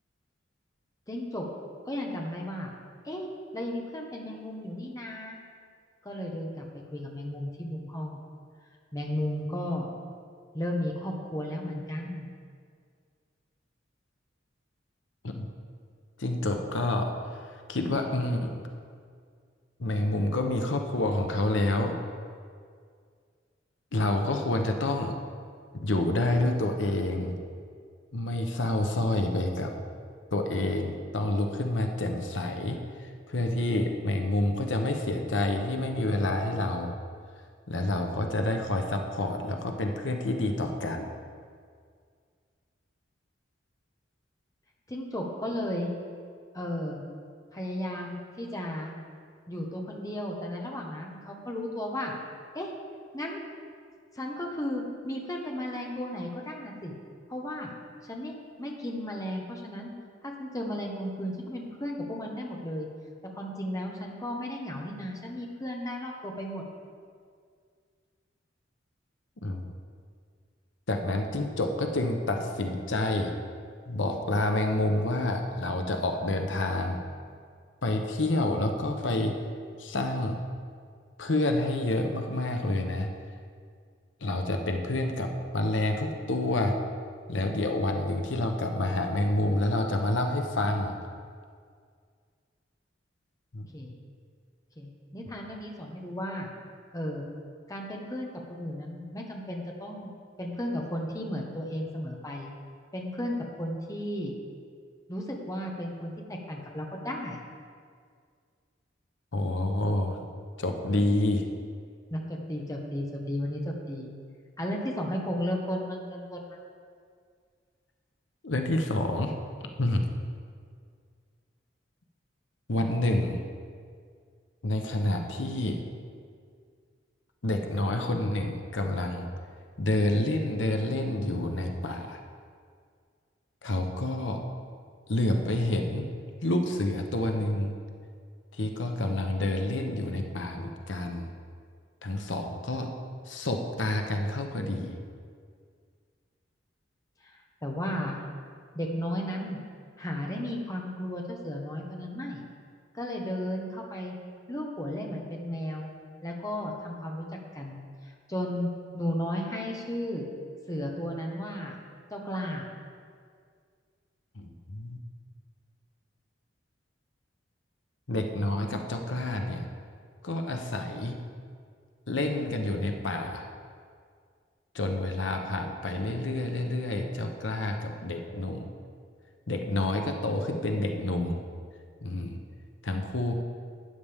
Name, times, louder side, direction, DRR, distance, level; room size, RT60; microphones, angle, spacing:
voice 1, 1.1-1.5 1.9-2.7 3.0-3.3 3.5-5.4 6.0-6.6 6.9-8.2 8.9-9.9 10.5-12.3 44.9-45.9 46.5-47.0 47.5-48.9 49.5-52.1 52.5-52.7 53.1-53.4 54.1-56.9 57.3-57.7 58.0-58.3 58.6-59.9 60.2-62.9 63.2-66.6 93.7-93.9 94.8-96.5 96.9-97.3 97.7-100.1 100.4-102.5 102.9-104.3 105.1-107.4 112.1-114.1 114.6-116.6 147.2-147.3 147.6-148.2 148.7-149.6 150.0-152.4 152.9-154.1 154.5-155.9 156.2-157.2 157.5-158.7 158.9-160.3 160.7-161.8 162.1-162.7, left 1 dB, 20° left, 0 dB, 1.2 m, -34 dB
voice 2, 16.2-18.6 19.8-22.0 23.9-25.1 25.8-27.3 28.1-29.7 30.3-36.9 37.7-41.1 69.4-69.7 70.9-73.4 73.9-77.0 77.8-79.4 79.8-80.4 81.2-83.1 84.2-86.8 87.3-90.9 93.5-93.7 109.3-110.2 110.6-111.4 118.4-119.3 119.8-120.0 122.7-123.4 124.6-125.8 127.4-129.3 129.8-132.2 133.6-134.4 135.1-136.1 136.4-137.7 138.5-141.3 142.0-142.9 143.3-145.0 164.4-165.0 168.1-169.6 170.2-171.2 172.1-173.4 174.7-178.7 179.5-181.4 182.0-182.4 182.8-183.3, left 1 dB, 85° left, 4 dB, 0.9 m, -28 dB
12.5 x 9.6 x 3.5 m, 2.1 s
head